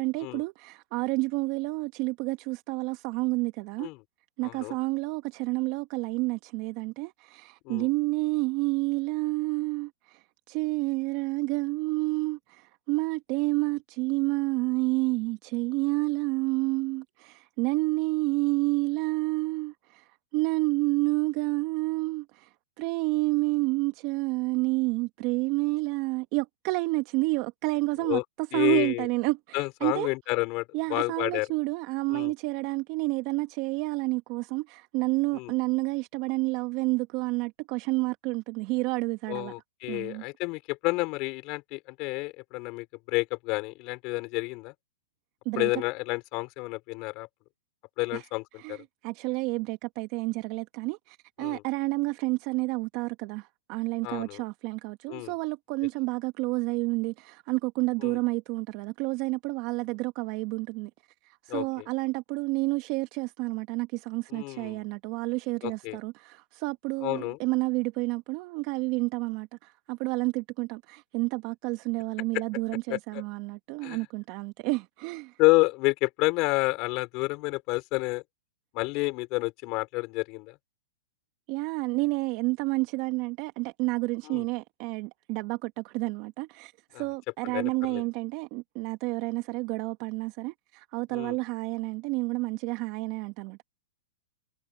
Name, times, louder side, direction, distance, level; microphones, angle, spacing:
voice 1, 0.0-3.9 4.4-30.1 30.7-39.5 39.9-40.2 45.4-45.8 48.1-60.9 61.2-75.4 81.5-93.6, right 24 dB, 45° right, 1.3 m, -30 dB
voice 2, 4.4-4.8 7.7-7.9 28.0-28.2 28.5-29.1 29.5-31.5 32.1-32.3 35.3-35.5 39.3-44.7 45.6-47.3 48.0-48.4 48.7-48.8 51.4-51.6 54.0-54.4 55.1-55.3 58.0-58.2 61.5-61.6 64.3-64.8 65.6-66.0 67.0-67.4 72.9-73.2 73.8-74.0 75.4-78.2 78.7-80.5 84.3-84.4 86.9-87.0 87.4-88.0 91.1-91.4, left 25 dB, 40° left, 5.2 m, -29 dB
hypercardioid pair, 135°, 0 cm